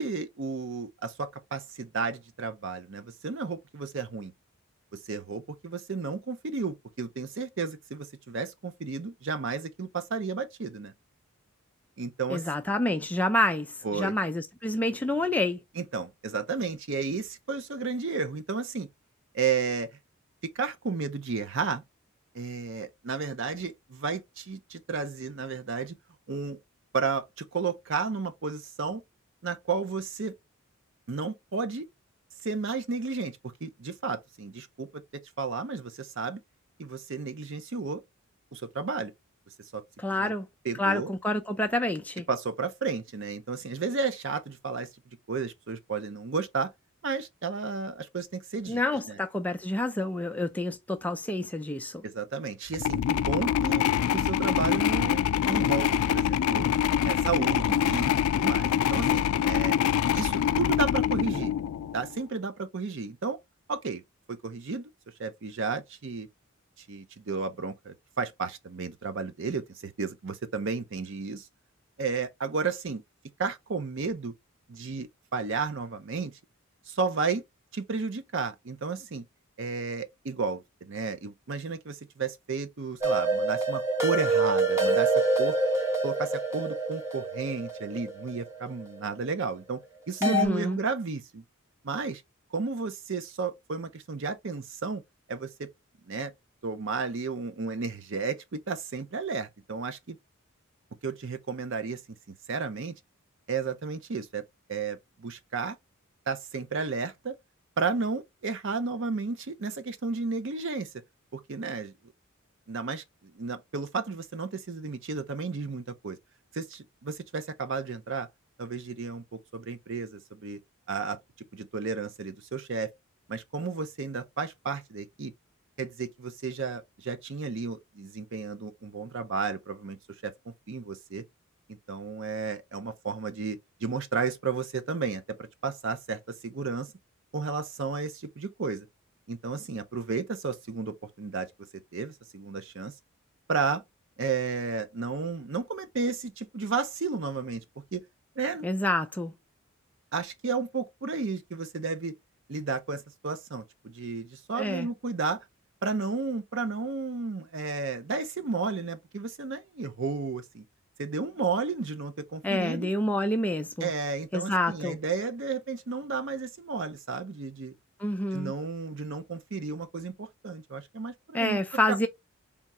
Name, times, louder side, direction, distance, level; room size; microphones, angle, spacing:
voice 1, 0.0-4.3 4.9-10.9 12.0-12.4 13.8-14.1 15.8-18.9 19.3-19.9 20.4-21.8 22.3-25.9 26.3-26.6 26.9-29.0 29.4-30.3 31.1-31.8 32.4-34.9 35.4-36.4 36.8-38.0 38.5-39.1 39.7-39.8 40.2-40.3 40.6-41.1 42.3-44.9 45.3-46.7 47.0-48.8 49.1-49.2 52.0-53.9 54.1-56.7 57.0-59.8 60.1-61.5 61.9-63.4 63.7-64.0 64.3-64.9 65.2-66.3 66.9-71.5 72.0-73.0 73.4-74.3 74.7-76.3 76.9-77.4 77.7-79.2 79.6-85.1 85.4-85.6 86.0-89.8 90.1-91.4 91.8-92.2 92.5-95.0 95.3-95.7 96.1-96.3 96.6-100.2 101.0-102.0 102.5-102.9 103.5-104.4 104.7-105.8 106.3-107.3 107.8-110.9 111.3-111.9 112.7-113.0 113.4-116.2 116.5-118.3 118.6-120.6 120.9-121.2 121.5-122.9 123.3-125.3 125.8-130.0 130.2-130.3 130.7-131.2 131.9-136.9 137.3-138.9 139.3-141.5 141.9-142.9 143.5-143.8 144.2-147.6 147.9-148.0 148.4-148.7 150.1-152.1 152.5-155.4 155.8-160.6 161.0-162.9 163.8-167.7 168.3-171.6 171.9-172.1, right 4 dB, 60° right, 0.6 m, -32 dB
voice 2, 12.3-15.6 40.0-40.5 40.8-42.3 48.7-52.0 90.2-90.8 148.6-149.3 154.5-154.9 162.4-163.9 164.3-165.0 168.0-168.5 171.3-172.1, left 1 dB, 5° left, 0.4 m, -28 dB
sound 1, 52.7-62.1, left 9 dB, 85° left, 0.3 m, -25 dB
sound 2, 83.0-89.1 90.2-90.5, right 2 dB, 10° right, 1.0 m, -26 dB
3.5 x 2.8 x 4.2 m
head